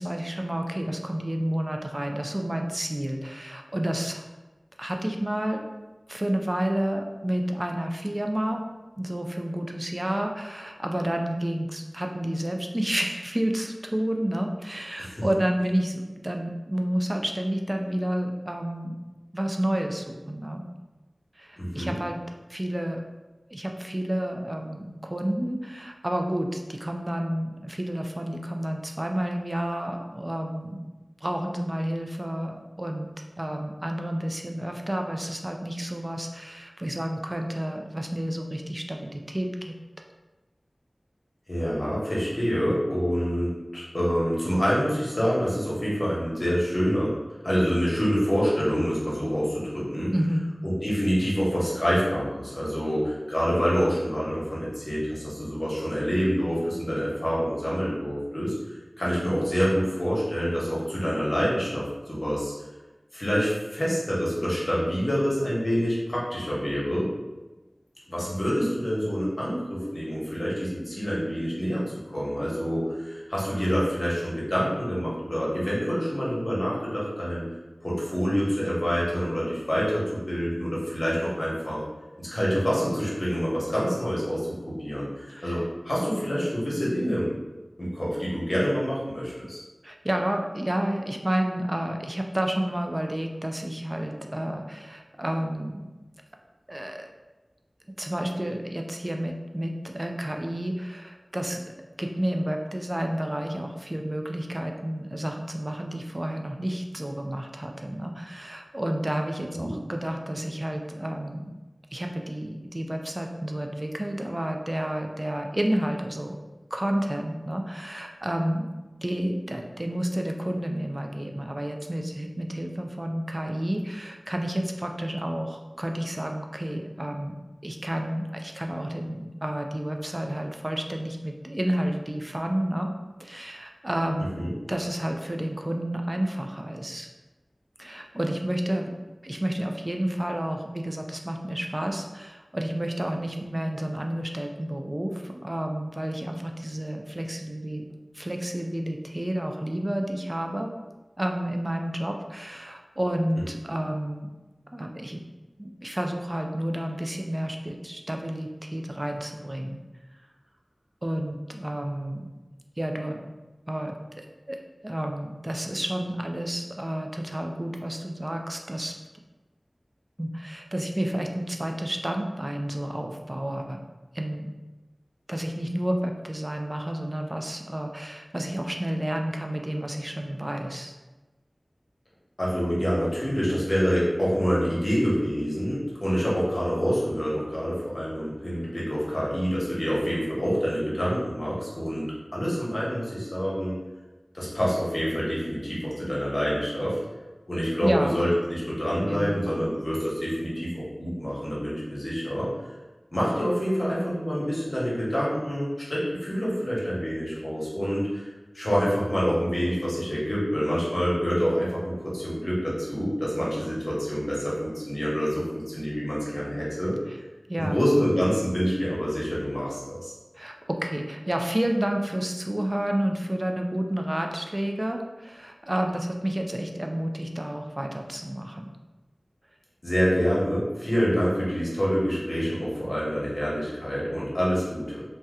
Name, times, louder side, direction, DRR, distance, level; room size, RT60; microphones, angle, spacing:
voice 1, 0.0-4.3 4.8-5.7 6.1-8.6 9.0-19.0 19.3-20.6 21.4-22.2 22.5-23.0 23.5-30.8 31.2-33.1 33.4-39.7 50.1-50.5 85.4-85.6 89.8-95.9 96.7-97.1 98.0-101.7 102.0-111.4 111.9-116.4 116.7-118.7 119.0-127.3 127.6-132.9 133.2-134.4 134.7-137.1 137.8-147.8 148.1-150.7 151.2-154.3 154.7-155.2 155.6-159.8 161.0-162.3 162.8-163.2 163.7-164.6 164.8-168.9 170.2-173.8 174.1-174.5 175.3-180.9 197.8-198.2 199.1-199.7 217.1-217.2 217.5-217.8 220.4-228.7, right 1 dB, 35° right, 3 dB, 0.4 m, -30 dB
voice 2, 21.6-21.9 41.5-47.1 47.4-50.1 50.6-58.5 59.0-62.5 63.1-67.1 68.1-77.4 77.8-81.8 82.2-87.3 87.8-89.6 109.5-109.7 134.3-134.5 153.6-153.7 182.4-192.0 192.3-193.7 194.3-197.0 197.5-202.5 203.1-208.2 208.5-216.9 217.6-220.1 229.8-235.0, equal, 55° left, -6 dB, 1.0 m, -27 dB
2.8 x 2.1 x 3.5 m, 1.1 s
wide cardioid pair, 45°, 0 cm